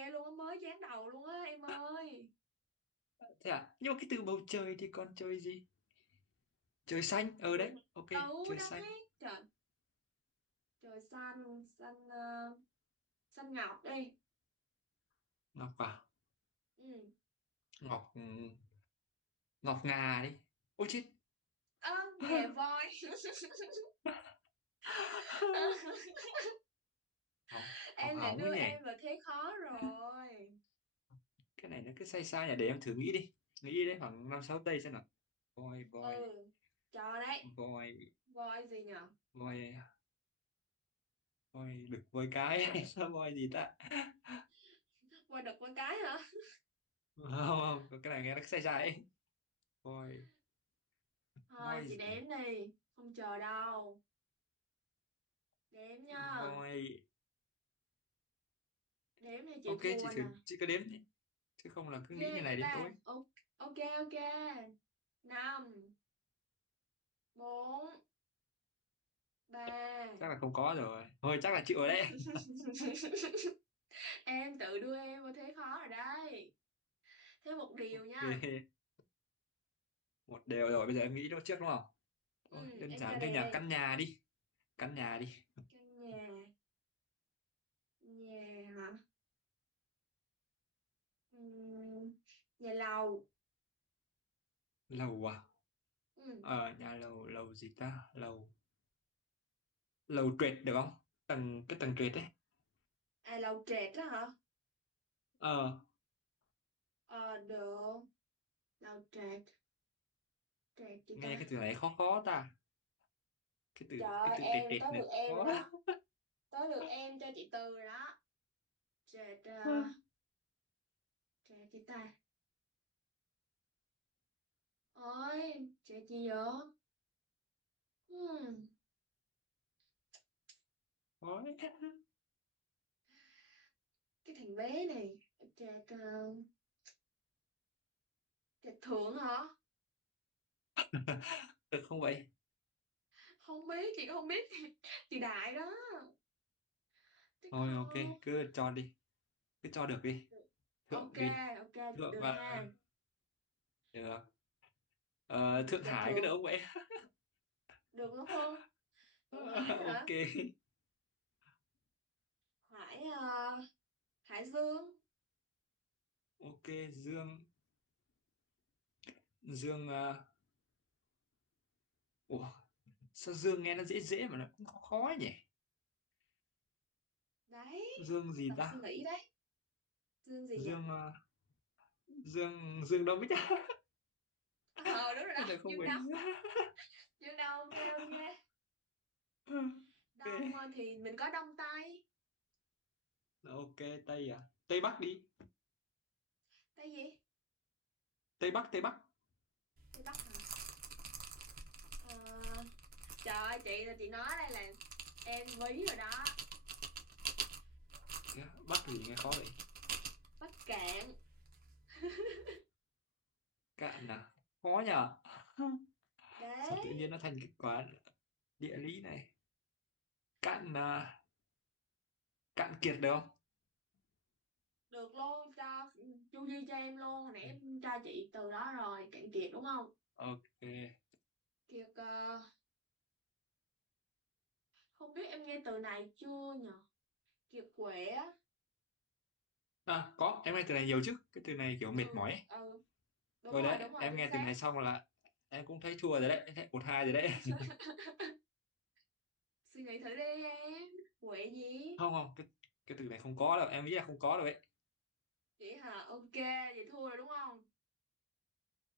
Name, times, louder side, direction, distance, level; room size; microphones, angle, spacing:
voice 1, 0.0-2.3 7.5-7.8 8.1-9.5 10.8-12.6 13.3-14.1 16.8-17.1 21.8-23.9 24.8-26.5 27.5-30.6 36.0-36.5 36.9-37.5 38.3-39.1 44.5-44.8 45.1-46.6 51.5-52.7 53.0-54.0 55.7-56.6 59.2-60.4 62.1-63.2 63.6-64.7 65.2-65.9 67.4-68.0 69.5-70.3 71.8-73.5 73.9-76.5 77.1-78.4 82.5-83.6 85.7-86.5 88.0-89.0 91.3-93.2 96.2-96.5 103.2-104.3 107.1-108.1 108.8-109.4 110.8-111.5 114.0-115.7 116.5-118.2 119.1-119.9 121.5-122.1 124.9-126.7 128.1-128.7 133.1-133.7 134.3-136.5 138.6-139.5 143.1-146.1 147.1-148.1 150.3-150.4 150.9-152.7 155.5-156.3 157.9-158.6 159.3-160.1 162.7-163.7 164.3-165.0 177.5-178.1 178.5-179.2 180.3-180.8 184.8-186.0 187.2-188.4 190.2-192.0 196.8-197.1 199.9-200.4 202.0-202.7 203.2-204.8 205.2-206.3 208.8-208.9 209.2-209.4 210.4-211.2 211.9-212.6 213.8-214.1 216.4-217.1 224.9-229.9 231.7-232.5 235.0-236.8 237.5-238.3 242.0-242.8 243.4-244.5 247.5-248.3 249.7-252.0 255.6-257.7, right 2 dB, 80° right, 1.1 m, -44 dB
voice 2, 3.2-5.6 6.9-7.7 8.1-8.2 8.5-8.8 15.5-16.0 17.8-18.6 19.6-20.4 20.8-21.1 22.2-22.5 24.0-24.4 24.8-25.8 27.5-27.7 28.0-28.7 29.8-30.0 31.6-33.3 33.6-35.0 35.6-36.2 37.6-38.1 39.3-39.9 41.5-44.4 47.2-49.1 49.8-50.2 51.6-52.2 56.2-57.0 59.7-61.0 61.6-63.0 70.2-72.3 72.8-72.9 78.2-78.6 80.3-81.9 82.5-84.2 84.8-85.4 94.9-95.4 96.4-98.5 100.1-101.0 101.3-102.3 105.4-105.8 111.2-112.5 113.8-114.1 114.4-115.0 115.3-115.6 115.9-116.0 116.8-116.9 119.6-120.0 131.2-132.0 140.8-142.2 147.5-148.9 149.6-150.2 150.9-151.4 152.0-152.7 153.9-154.3 155.3-157.1 158.3-158.5 159.3-160.5 166.4-167.5 169.4-170.2 172.3-172.6 173.2-175.4 178.0-178.8 180.6-181.2 182.1-183.8 184.8-186.7 187.7-188.2 189.5-189.9 190.2-190.6 193.4-195.2 198.4-199.0 208.3-209.5 213.8-214.3 214.6-215.9 216.2-218.0 218.6-219.3 220.4-221.2 222.6-223.3 227.4-227.5 230.2-230.9 239.9-242.4 243.5-245.0 245.5-247.7 252.0-252.5 252.9-254.6, left 5 dB, 80° left, 0.4 m, -39 dB
sound 1, 199.8-212.5, right 5 dB, 50° right, 0.5 m, -46 dB
2.5 x 2.1 x 2.4 m
head